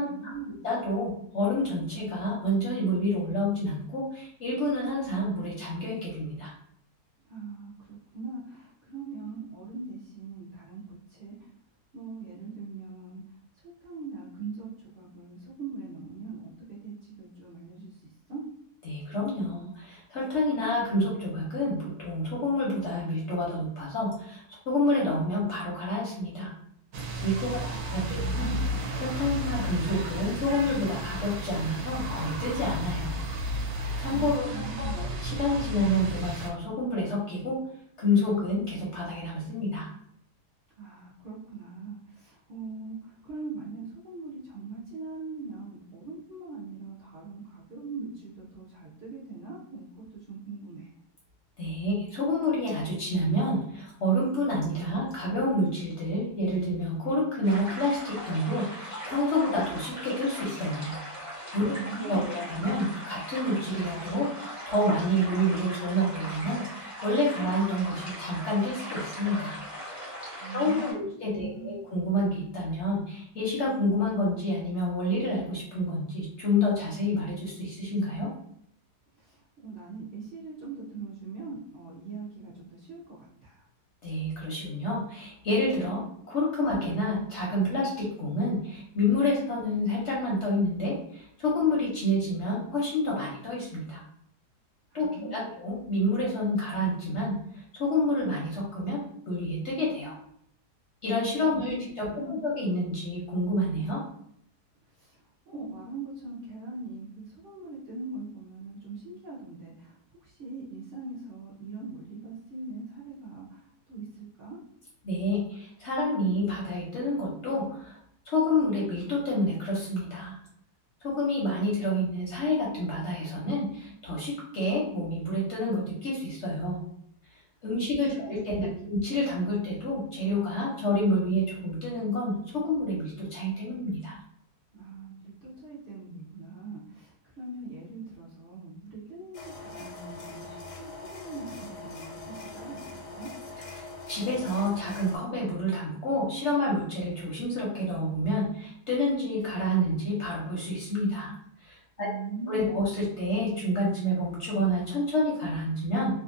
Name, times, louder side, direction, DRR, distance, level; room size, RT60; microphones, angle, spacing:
voice 1, 0.0-0.6 7.3-11.5 11.9-13.2 13.8-18.5 27.3-28.6 34.1-35.0 40.8-50.9 61.6-62.3 70.4-71.8 79.2-83.6 94.9-95.5 101.5-102.4 104.9-105.2 105.5-114.6 128.1-128.2 128.6-128.9 134.7-143.3 152.0-152.7, right 4 dB, 55° right, -7 dB, 0.7 m, -41 dB
voice 2, 0.6-6.5 18.8-26.5 27.2-28.5 29.0-33.2 34.0-37.6 38.0-39.9 51.6-61.0 61.5-61.7 62.0-69.6 70.5-78.3 84.0-94.0 94.9-97.4 97.7-100.1 101.0-104.0 115.0-118.0 118.3-120.4 121.0-126.8 127.6-134.2 143.8-151.3 151.6-152.1 152.5-156.1, left 1 dB, 55° left, -4 dB, 0.8 m, -28 dB
sound 1, 26.9-36.5, equal, 75° right, 1.0 m, -33 dB
sound 2, 57.4-70.9, equal, 25° right, 0.3 m, -40 dB
sound 3, 139.3-145.2, left 3 dB, 90° left, 1.2 m, -42 dB
2.7 x 2.4 x 2.5 m, 0.69 s
omnidirectional pair, 1.7 m